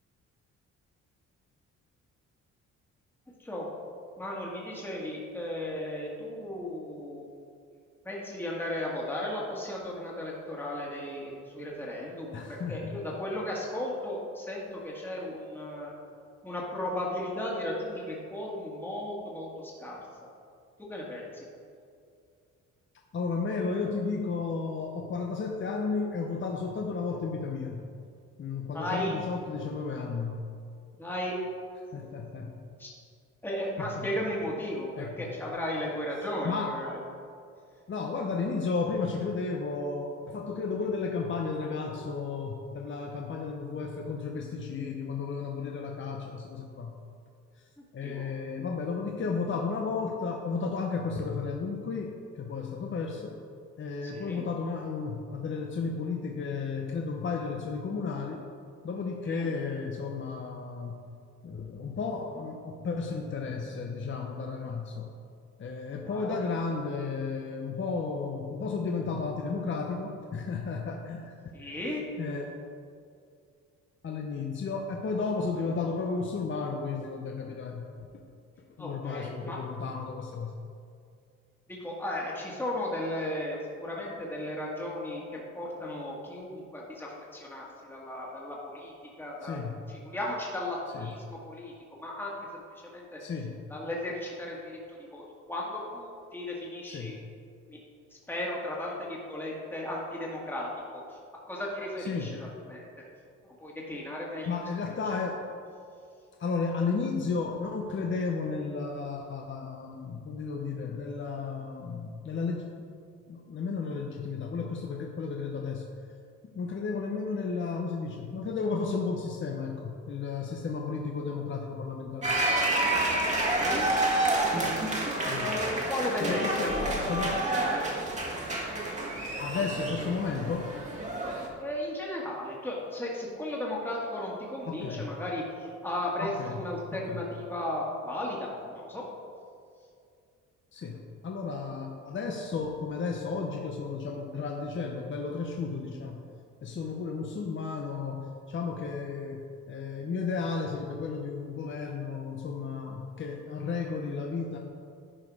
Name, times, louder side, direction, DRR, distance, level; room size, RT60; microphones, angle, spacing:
voice 1, 4.2-7.2 8.1-15.9 16.4-20.0 20.8-21.5 28.7-29.2 31.0-31.4 32.8-32.9 33.4-37.0 48.0-48.3 54.0-54.5 59.3-59.5 66.1-66.4 71.5-72.0 78.8-79.6 81.7-85.2 85.5-88.9 89.2-89.6 90.0-93.2 93.7-94.6 94.9-97.2 97.7-97.8 98.3-101.2 101.5-102.3 102.7-102.8 103.6-104.5 123.5-123.9 125.2-127.8 131.6-139.1, left 1 dB, 5° left, -4 dB, 1.8 m, -35 dB
voice 2, 12.3-13.0 23.1-27.8 28.4-30.4 31.9-32.6 33.8-34.1 35.0-35.3 36.4-36.8 37.9-46.9 47.6-47.7 47.9-53.4 53.8-58.4 58.8-61.0 61.4-65.1 65.6-71.3 71.6-71.7 72.2-72.5 74.0-77.9 78.8-80.5 89.4-89.8 90.9-91.1 93.2-93.6 96.9-97.2 102.0-102.4 104.5-105.4 106.4-112.6 113.3-115.9 116.5-122.3 125.2-125.6 126.2-126.8 127.0-127.4 129.4-130.7 134.7-135.1 136.2-136.6 137.1-137.2 140.7-146.2 146.6-154.6, left 4 dB, 40° left, 1 dB, 0.8 m, -33 dB
sound 1, 122.2-131.5, right 1 dB, 25° right, 1.7 m, -29 dB
11.0 x 4.9 x 4.8 m, 2.3 s
cardioid pair, 90°, 30 cm